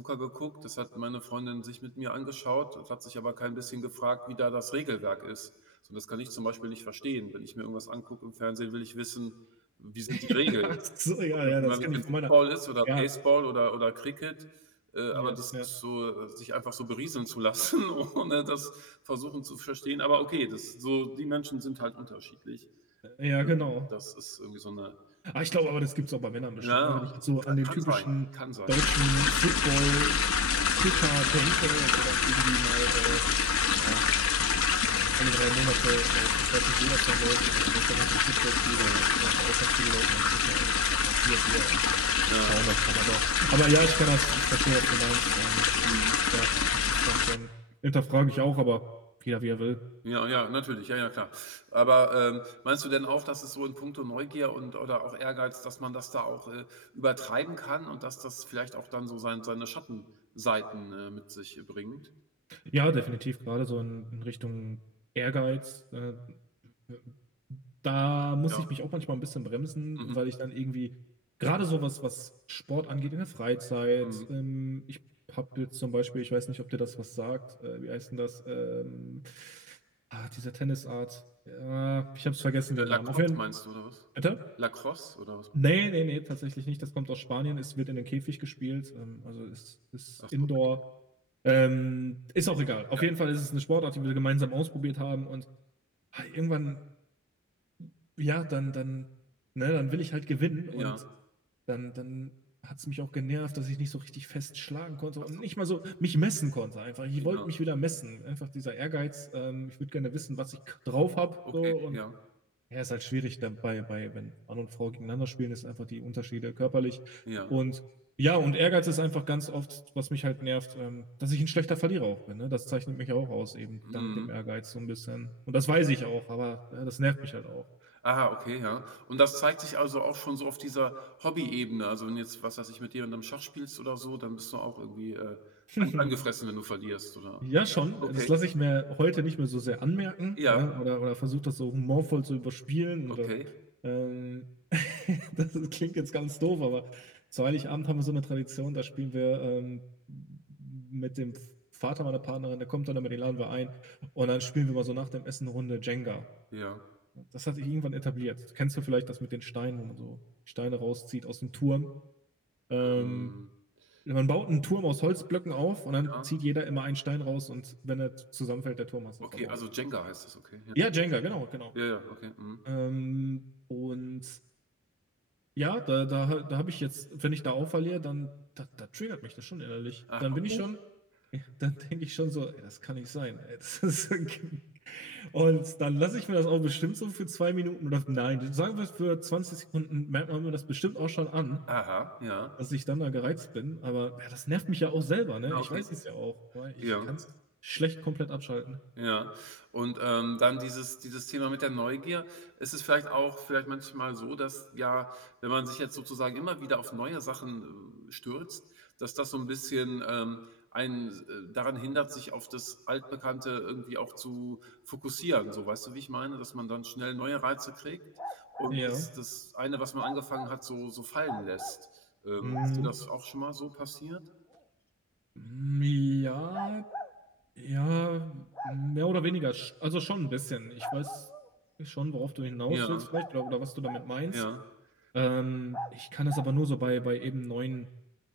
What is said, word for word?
Snooker geguckt. Das hat meine Freundin sich mit mir angeschaut und hat sich aber kein bisschen gefragt, wie da das Regelwerk ist. So, das kann ich zum Beispiel nicht verstehen. Wenn ich mir irgendwas angucke im Fernsehen, will ich wissen, wie sind die Regeln. So, ja, ja, das wenn es Football ist oder ja. Baseball oder, oder Cricket. Äh, ja, aber das ja. ist so, sich einfach so berieseln zu lassen, ohne das versuchen zu verstehen. Aber okay, das, so, die Menschen sind halt unterschiedlich. Ja, genau. Das ist irgendwie so eine... Ah, ich glaube aber, das gibt es auch bei Männern bestimmt. Ja, wenn ich so an den typischen sein, sein. deutschen Football-Kicker denke, oder irgendwie mal äh, ja, alle drei Monate, äh, ich weiß nicht, jeder von Leuten, wenn ich dann noch ein Football-Spiel, dann ist auch ganz viele Leute, und das ist ja passiert hier. Ja, das kann man doch. Aber ja, ich kann das, ich verstehe, was du meinst. Ähm, ja, das dann hinterfrage ich auch, aber jeder wie er will. Ja, ja, natürlich, ja, ja, klar. Aber ähm, meinst du denn auch, dass es so in puncto Neugier und oder auch Ehrgeiz, dass man das da auch äh, übertreiben kann und dass das vielleicht auch dann so sein, seine Schattenseiten äh, mit sich bringt? Ja, definitiv, gerade so in, in Richtung Ehrgeiz. Äh, da muss ja. ich mich auch manchmal ein bisschen bremsen, mhm. weil ich dann irgendwie, gerade sowas, was Sport angeht in der Freizeit, mhm. ähm, ich habe jetzt zum Beispiel, ich weiß nicht, ob dir das was sagt, äh, wie heißt denn das? Ähm, ah, diese Tennisart. Ja, ich habe es vergessen. Den Namen. Lacrosse meinst du, oder was? Bitte? Lacrosse, oder was? Nee, nee, nee, tatsächlich nicht. Das kommt aus Spanien. Es wird in den Käfig gespielt. Ähm, also ist, ist Ach, Indoor. Okay. Ähm, ist auch egal. Auf ja. jeden Fall ist es eine Sportart, die wir gemeinsam ausprobiert haben. Und ah, irgendwann, ja, dann, dann, ne, dann will ich halt gewinnen. Und ja. dann, dann hat es mich auch genervt, dass ich nicht so richtig fest schlagen konnte und nicht mal so mich messen konnte einfach. Ich wollte ja. mich wieder messen. Einfach dieser Ehrgeiz. Ähm, ich würde gerne wissen, was ich drauf habe. Okay, so. Und ja. ja, ist halt schwierig dabei, bei, wenn Mann und Frau gegeneinander spielen, ist einfach die Unterschiede körperlich. Ja. Und ja, und Ehrgeiz ist einfach ganz oft, was mich halt nervt, ähm, dass ich ein schlechter Verlierer auch bin. Ne? Das zeichnet mich auch aus, eben dank mm. dem Ehrgeiz so ein bisschen. Und das weiß ich auch, aber ja, das nervt mich halt auch. Aha, okay, ja. Und das zeigt sich also auch schon so auf dieser Hobby-Ebene. Also wenn jetzt, was weiß ich, mit jemandem Schach spielst oder so, dann bist du auch irgendwie äh, angefressen, wenn du verlierst, oder? Ja, schon. Okay. Das lasse ich mir heute nicht mehr so sehr anmerken. Ja. Ja, oder oder versuche das so humorvoll zu überspielen. Oder, okay. Ähm, das klingt jetzt ganz doof, aber zu Heiligabend haben wir so eine Tradition, da spielen wir ähm, mit dem Vater meiner Partnerin, der kommt dann immer, den laden wir ein, und dann spielen wir mal so nach dem Essen eine Runde Jenga. Ja. Das hat sich irgendwann etabliert. Kennst du vielleicht das mit den Steinen, wo man so Steine rauszieht aus dem Turm? Ähm, mm. Man baut einen Turm aus Holzblöcken auf und dann ja. zieht jeder immer einen Stein raus und wenn er zusammenfällt, der Turm hast du. Okay, also Jenga heißt das, okay. Ja, ja Jenga, genau, genau. Ja, ja, okay. Mhm. Ähm, und ja, da, da, da habe ich jetzt, wenn ich da aufverliere, dann da, da triggert mich das schon innerlich. Ach, dann bin okay. ich schon, dann denke ich schon so, ey, das kann nicht sein. Ey, das ist und dann lasse ich mir das auch bestimmt so für zwei Minuten oder nein, sagen wir für zwanzig Sekunden, merkt man mir das bestimmt auch schon an. Aha, ja. Dass ich dann da gereizt bin. Aber ja, das nervt mich ja auch selber, ne? Okay. Ich weiß es ja auch. Weil ich ja. kann es schlecht komplett abschalten. Ja. Und ähm, dann dieses, dieses Thema mit der Neugier. Ist es vielleicht auch vielleicht manchmal so, dass ja, wenn man sich jetzt sozusagen immer wieder auf neue Sachen äh, stürzt, dass das so ein bisschen ähm, einen äh, daran hindert, sich auf das Altbekannte irgendwie auch zu fokussieren. So, weißt du, wie ich meine? Dass man dann schnell neue Reize kriegt und ja. das, das eine, was man angefangen hat, so, so fallen lässt. Ähm, mm. Ist dir das auch schon mal so passiert? Ja, ja, mehr oder weniger. Also schon ein bisschen. Ich weiß schon, worauf du hinaus ja. willst vielleicht oder, oder was du damit meinst. Ja. Ähm, ich kann es aber nur so bei, bei eben neuen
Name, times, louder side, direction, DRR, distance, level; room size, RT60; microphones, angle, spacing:
voice 1, 0.0-5.5 5.9-9.4 9.8-10.7 11.4-12.0 12.3-14.4 14.9-22.6 23.9-24.9 26.6-27.0 27.6-28.1 28.3-28.7 38.8-39.1 42.3-42.6 45.8-46.2 50.0-60.1 60.4-62.0 68.5-68.6 70.0-70.2 74.0-74.3 82.8-83.0 83.4-84.0 84.6-85.5 90.2-90.3 93.0-93.1 100.7-101.0 107.2-107.5 111.6-112.1 117.3-117.5 123.8-124.3 128.0-135.4 135.8-137.4 138.2-138.3 140.4-140.6 143.3-143.5 156.5-156.8 162.8-163.5 166.1-166.3 169.2-170.7 171.7-172.6 180.1-180.2 180.5-180.6 191.7-192.5 195.4-195.8 196.8-197.1 199.0-210.4 210.7-218.0 218.6-221.8 222.2-224.2 232.7-233.1 234.3-234.6, right 4 dB, 65° right, 6 dB, 1.9 m, -32 dB
voice 2, 10.1-12.3 12.9-13.1 15.1-15.7 23.0-23.9 25.2-28.3 28.7-30.2 30.8-34.0 34.4-41.8 42.4-45.7 46.3-47.5 47.8-48.8 49.2-49.8 62.5-64.8 65.1-66.2 66.9-67.0 67.5-70.9 71.4-75.0 75.3-79.8 80.1-81.2 81.5-83.4 84.1-84.4 85.5-90.8 91.4-95.4 96.1-96.8 97.8-97.9 98.2-99.1 99.6-100.9 101.7-102.3 102.6-112.0 112.7-117.2 117.5-117.8 118.2-127.6 135.7-136.2 137.4-143.3 143.8-144.4 144.7-149.8 150.1-151.4 151.8-156.3 157.2-160.2 160.6-161.9 162.7-163.3 164.1-169.6 170.7-171.7 172.6-173.4 173.7-174.4 175.6-178.3 178.6-180.8 181.3-184.6 184.9-191.6 192.6-197.2 197.6-198.8 218.7-219.1 222.4-222.9 225.4-226.9 227.6-231.2 231.8-234.4 235.1-237.9, right 2 dB, 35° right, -1 dB, 1.3 m, -31 dB
sound 1, 28.7-47.4, left 6 dB, 90° left, 1.0 m, -26 dB
sound 2, 218.2-218.7 220.0-220.5 221.3-221.8 222.5-222.7 224.5-224.6 226.5-227.1 228.5-228.8 230.8-231.5 233.1-234.1 235.7-235.9 236.3-236.5, left 1 dB, 10° left, 1.4 m, -39 dB
29.0 x 25.5 x 7.8 m, 0.79 s
head